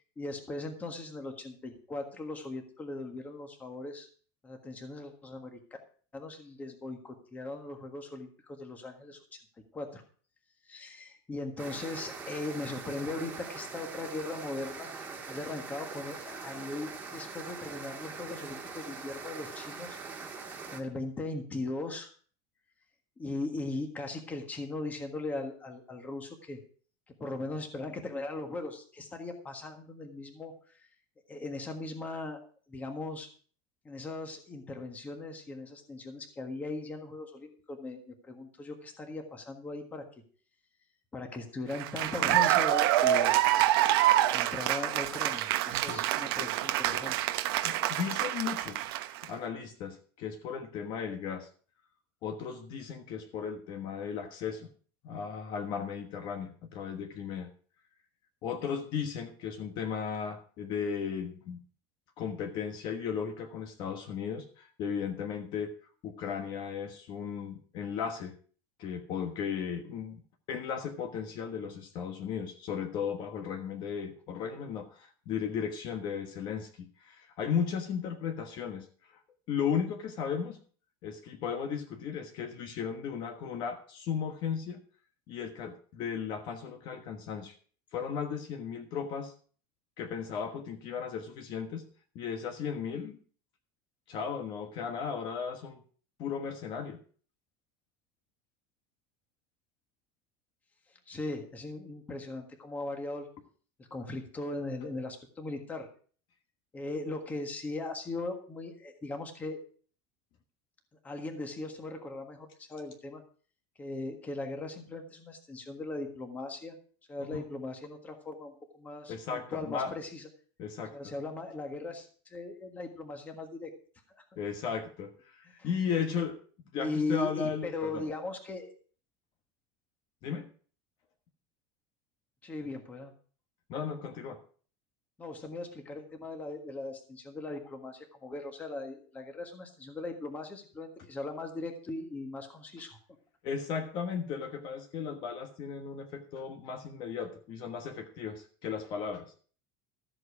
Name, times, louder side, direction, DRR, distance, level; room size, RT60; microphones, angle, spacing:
voice 1, 0.2-4.1 4.4-5.6 6.1-9.2 9.7-10.0 10.7-14.9 15.3-20.0 20.7-22.1 23.2-26.6 27.1-30.9 31.3-32.4 32.7-33.3 33.8-40.0 41.1-43.3 44.3-47.2 100.9-103.3 103.9-105.9 106.7-109.6 111.0-113.2 113.8-116.7 117.1-120.3 120.9-123.7 124.1-124.2 125.6-125.7 126.7-128.7 132.4-133.1 135.2-143.0, left 2 dB, 15° left, 4 dB, 1.5 m, -39 dB
sound 1, 11.6-20.8, right 4 dB, 15° right, 1.6 m, -43 dB
Cheering / Applause, 41.7-49.2, right 14 dB, 85° right, 1.0 m, -27 dB
voice 2, 45.9-46.5 46.9-47.0 47.6-48.9 49.2-51.5 52.2-54.7 55.0-57.5 58.4-61.6 62.2-65.7 66.0-68.4 68.8-70.2 70.5-79.2 79.5-80.6 81.0-84.8 85.3-87.5 87.9-89.3 90.0-91.8 92.1-93.2 94.1-95.8 96.2-97.0 117.2-117.4 119.1-119.9 120.6-121.0 124.4-126.4 126.7-128.0 130.2-130.5 133.7-134.4 143.4-149.3, left 7 dB, 40° left, 5 dB, 1.3 m, -36 dB
13.5 x 7.9 x 4.8 m, 0.43 s
cardioid pair, 175°, 12 cm